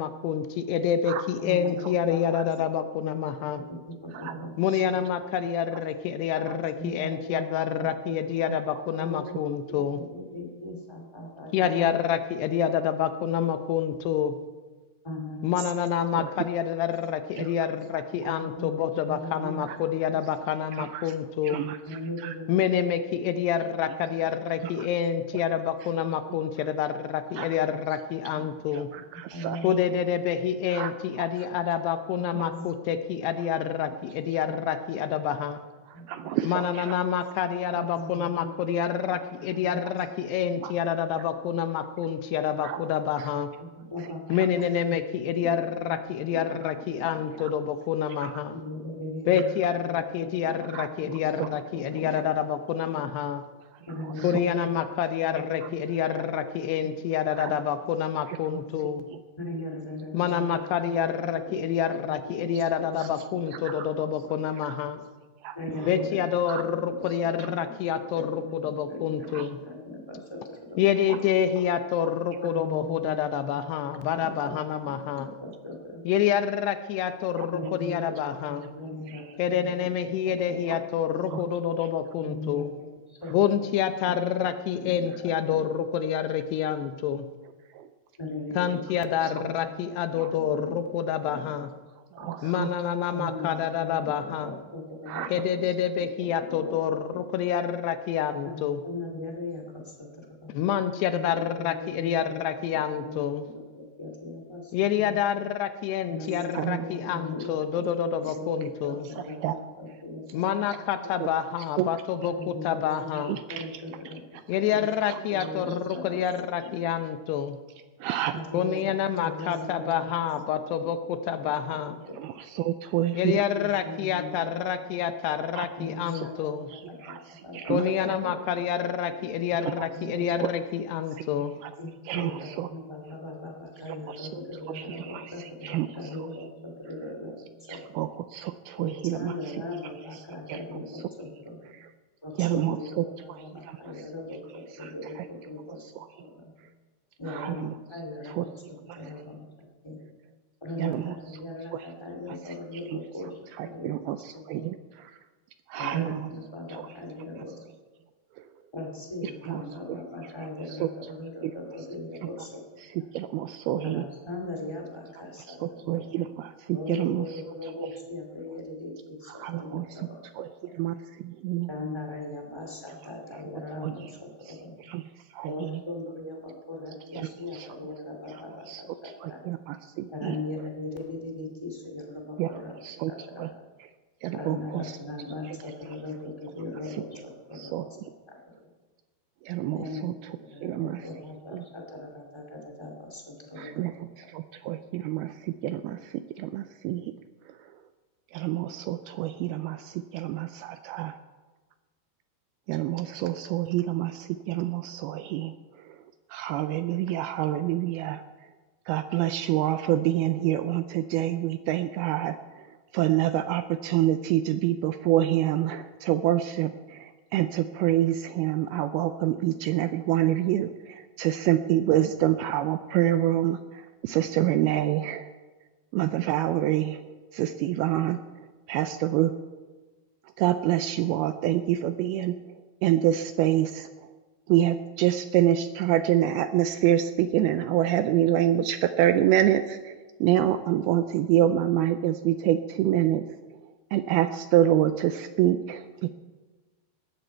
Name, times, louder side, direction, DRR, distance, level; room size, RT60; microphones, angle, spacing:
voice 1, 0.0-3.6 4.6-10.0 11.5-14.4 15.4-21.7 22.5-28.9 29.6-35.6 36.4-43.5 44.3-48.5 49.3-53.4 54.2-59.0 60.1-65.1 65.9-69.6 70.8-75.3 76.1-78.7 79.4-82.7 83.3-87.3 88.6-91.7 92.4-94.5 95.3-98.8 100.5-103.5 104.7-109.1 110.3-113.4 114.5-117.6 118.5-121.9 123.1-126.7 127.7-131.6, left 9 dB, 80° left, 10 dB, 2.9 m, -27 dB
voice 2, 1.4-2.2 2.5-2.6 3.5-4.7 4.9-5.0 6.3-8.4 9.0-12.0 15.0-15.5 18.2-19.7 20.0-20.2 21.8-22.8 24.0-24.3 28.3-28.6 28.9-29.9 32.3-32.7 33.2-33.9 34.4-34.7 35.9-36.4 37.9-38.5 38.9-40.0 40.5-40.6 43.6-44.6 44.9-45.0 45.4-47.4 48.5-50.7 51.0-52.4 53.9-56.7 57.4-57.5 59.4-64.6 65.5-66.2 66.5-67.6 67.9-70.8 71.1-71.2 72.4-73.2 73.5-73.6 74.2-76.0 77.5-78.2 78.4-80.8 81.2-81.4 82.2-83.7 84.0-84.5 84.7-85.6 88.2-90.7 91.3-91.5 92.1-92.3 93.1-95.6 95.9-97.5 98.4-100.6 101.1-102.6 102.9-103.2 103.5-105.2 106.1-110.7 111.0-111.1 112.2-114.9 115.3-116.7 118.3-120.9 121.4-121.5 121.8-121.9 123.5-124.4 124.9-125.0 125.8-128.8 129.3-129.6 129.9-130.4 131.8-137.3 137.7-138.0 138.8-141.6 142.2-146.5 147.2-150.0 150.6-153.9 154.3-154.7 155.7-157.5 158.7-162.6 163.8-166.1 166.7-170.4 171.7-174.8 175.4-179.4 180.1-182.7 183.1-183.6 184.3-188.4 189.7-190.0 190.4-193.9, left 2 dB, 15° left, 0 dB, 1.1 m, -39 dB
voice 3, 20.7-21.1 21.4-22.3 24.6-24.9 27.4-27.6 28.7-29.6 30.7-30.9 31.2-31.3 32.3-32.5 35.9-36.9 37.8-37.9 40.6-40.7 41.2-41.3 42.6-42.8 43.2-43.3 44.0-44.1 44.4-44.5 48.2-48.4 50.7-50.9 51.4-51.5 54.2-54.4 55.6-55.7 57.3-57.5 58.3-58.4 59.1-59.2 63.0-63.1 63.6-63.9 64.7-64.8 65.4-65.9 66.5-66.6 67.4-67.5 69.3-69.5 77.4-77.5 79.1-79.2 81.3-81.4 87.7-87.9 89.2-89.3 90.2-90.3 92.1-92.7 95.1-95.3 106.5-106.8 109.4-109.6 110.7-110.8 111.2-111.3 111.8-111.9 113.3-113.7 115.1-115.2 118.0-118.4 122.2-123.4 125.5-125.7 126.1-126.3 126.7-128.2 129.6-129.8 130.4-130.5 131.1-131.3 131.6-131.8 132.1-132.7 133.8-134.4 134.7-135.9 137.7-139.6 140.5-140.6 142.4-143.8 144.8-144.9 146.0-146.1 147.3-147.7 148.3-148.4 148.9-149.0 150.8-151.1 151.7-151.8 152.9-153.0 153.6-154.8 155.7-156.3 156.7-156.9 158.4-158.5 159.5-159.6 159.9-160.0 160.8-160.9 162.8-164.0 165.6-167.3 169.4-170.1 170.4-170.5 170.7-171.7 173.8-173.9 174.9-175.0 175.3-175.8 177.1-177.7 178.7-178.8 179.2-180.4 182.4-182.5 182.8-183.1 183.4-183.5 184.2-184.9 187.5-187.9 189.4-190.1 190.6-191.0 191.5-191.6 193.6-193.9 194.3-197.1 197.5-197.7 198.3-201.2 202.7-206.0 206.3-208.2 208.9-225.3 225.9-229.3 230.4-234.1 234.5-243.3 243.5-246.1, right 13 dB, 80° right, 10 dB, 2.3 m, -27 dB
19.0 x 14.0 x 4.5 m, 1.3 s
omnidirectional pair, 4.8 m